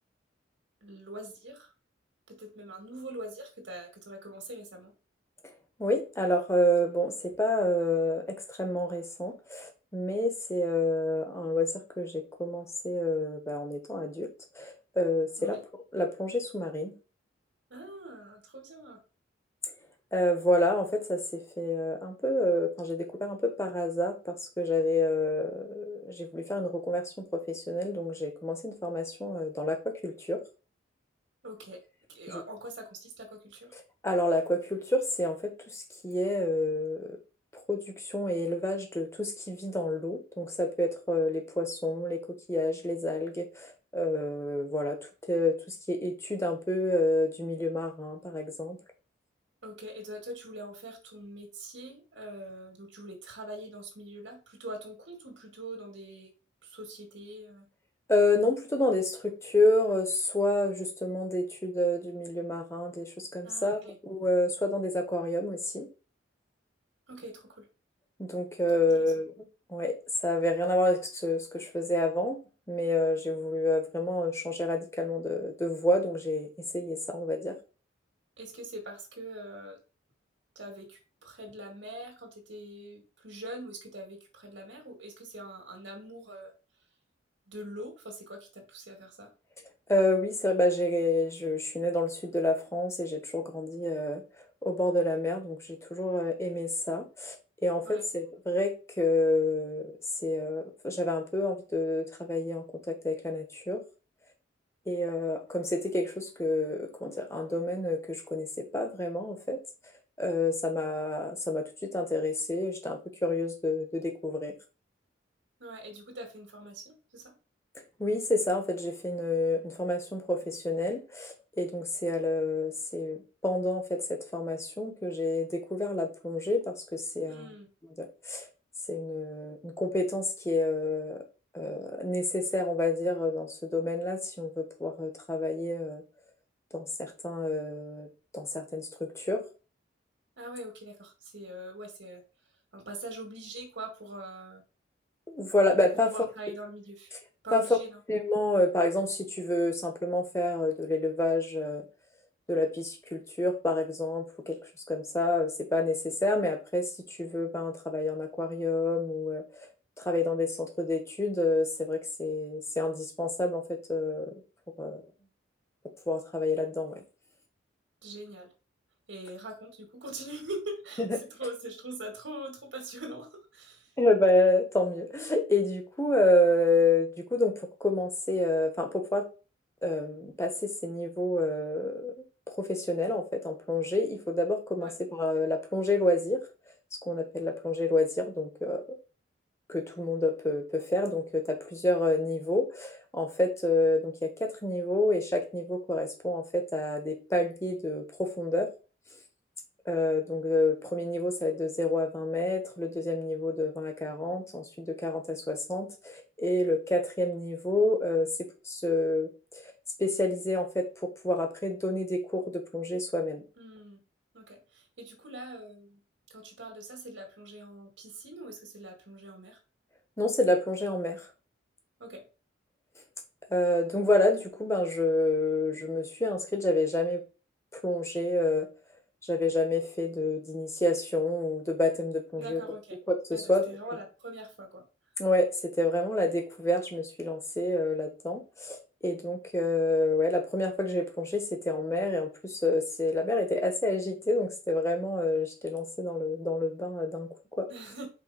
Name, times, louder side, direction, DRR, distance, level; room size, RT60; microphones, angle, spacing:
voice 1, 0.8-1.7 2.3-4.9 15.4-15.6 17.7-19.0 31.4-31.8 32.1-33.7 49.6-56.3 56.6-57.7 63.4-64.0 67.1-67.7 68.8-69.1 78.4-79.8 80.6-86.5 87.5-89.3 97.8-98.1 115.6-117.3 127.3-127.7 140.4-142.2 142.7-144.6 146.1-147.1 147.4-148.0 168.0-168.5 169.1-171.1 171.4-173.9 184.8-185.0 213.6-214.0 214.3-216.0 216.3-219.6 222.0-222.3 232.3-233.0 233.3-234.8 247.7-248.1, right 1 dB, 80° right, 2 dB, 2.0 m, -43 dB
voice 2, 5.8-15.6 15.9-16.9 20.1-27.0 27.3-29.8 30.0-30.4 32.3-32.4 34.0-37.2 37.7-42.2 42.5-44.9 45.3-48.8 58.1-65.9 68.2-69.3 69.7-69.9 70.2-72.4 72.7-77.5 89.9-94.2 94.6-95.6 95.9-97.4 97.6-103.8 104.9-109.6 110.2-114.5 118.0-127.5 128.0-128.4 128.9-131.2 131.5-136.0 136.7-138.1 138.3-139.4 145.3-146.1 147.5-147.8 148.1-151.8 152.5-154.6 154.9-156.9 157.2-159.7 160.0-164.3 164.8-165.0 166.1-167.0 171.0-171.1 174.0-179.2 179.8-186.4 187.1-188.8 189.7-198.7 199.8-208.3 208.6-209.3 209.5-209.6 210.0-213.4 220.2-221.3 223.5-227.2 227.7-228.7 229.2-232.6 233.1-233.7 235.2-247.3 247.6-247.7, left 2 dB, 15° left, 4 dB, 1.2 m, -29 dB
5.6 x 4.4 x 4.2 m, 0.33 s
head